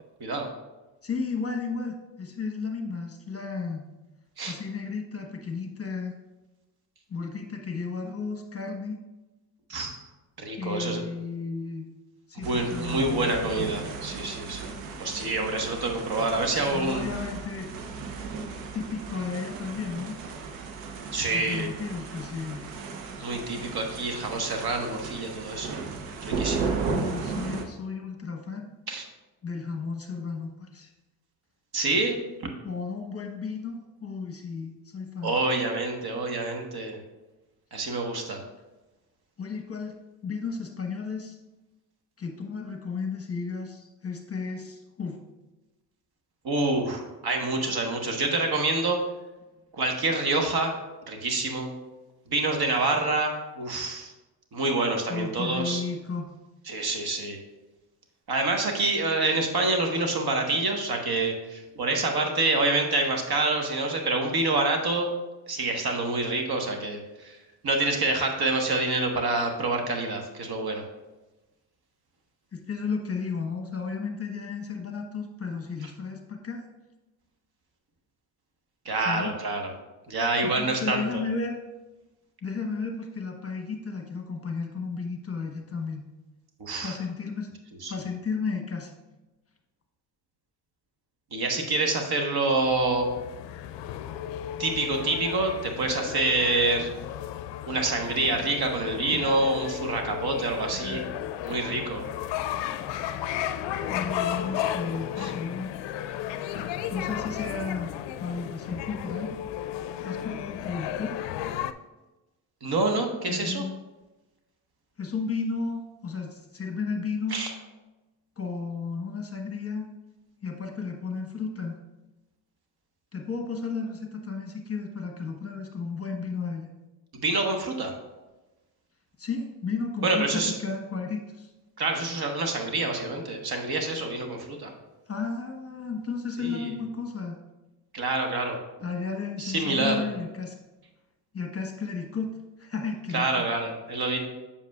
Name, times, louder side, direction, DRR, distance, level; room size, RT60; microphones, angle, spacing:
voice 1, 1.0-3.8 4.5-6.1 7.1-9.0 10.6-11.9 12.3-13.7 16.7-17.7 18.7-20.2 21.3-22.7 26.9-28.7 29.4-30.9 32.6-35.3 39.4-39.9 40.2-41.4 42.2-45.2 55.1-56.3 72.5-76.6 79.0-79.3 80.4-81.5 82.4-86.0 86.8-87.5 87.9-88.9 100.7-101.1 103.9-105.7 106.9-107.9 108.2-109.3 110.0-111.2 113.3-113.8 115.0-117.4 118.4-119.9 120.4-121.8 123.1-126.7 129.2-131.5 135.1-137.4 138.8-140.5 141.3-143.4, left 5 dB, 30° left, 3 dB, 1.1 m, -33 dB
voice 2, 10.4-11.0 12.4-14.7 15.0-17.0 21.1-21.7 23.2-25.8 26.2-26.7 28.9-29.0 31.7-32.2 35.2-37.0 37.7-38.4 46.4-49.0 49.7-50.7 51.1-51.7 52.3-54.1 54.5-55.8 56.7-57.4 58.3-65.1 65.5-67.3 67.6-70.8 78.8-79.7 80.1-81.2 86.6-86.9 87.8-87.9 91.3-93.1 94.6-96.9 97.7-101.0 101.4-102.1 105.2-105.3 112.6-113.6 117.3-117.5 127.2-127.9 130.0-130.5 131.8-134.7 136.4-136.7 137.9-138.6 139.4-139.9 143.1-144.2, right 2 dB, 50° right, 3 dB, 1.4 m, -27 dB
sound 1, 12.4-27.6, right 4 dB, 90° right, 0.8 m, -35 dB
hindu temple garden mantra loop, 92.6-111.7, left 11 dB, 60° left, 0.5 m, -34 dB
7.2 x 7.1 x 2.4 m, 1.1 s
hypercardioid pair, 55°, 49 cm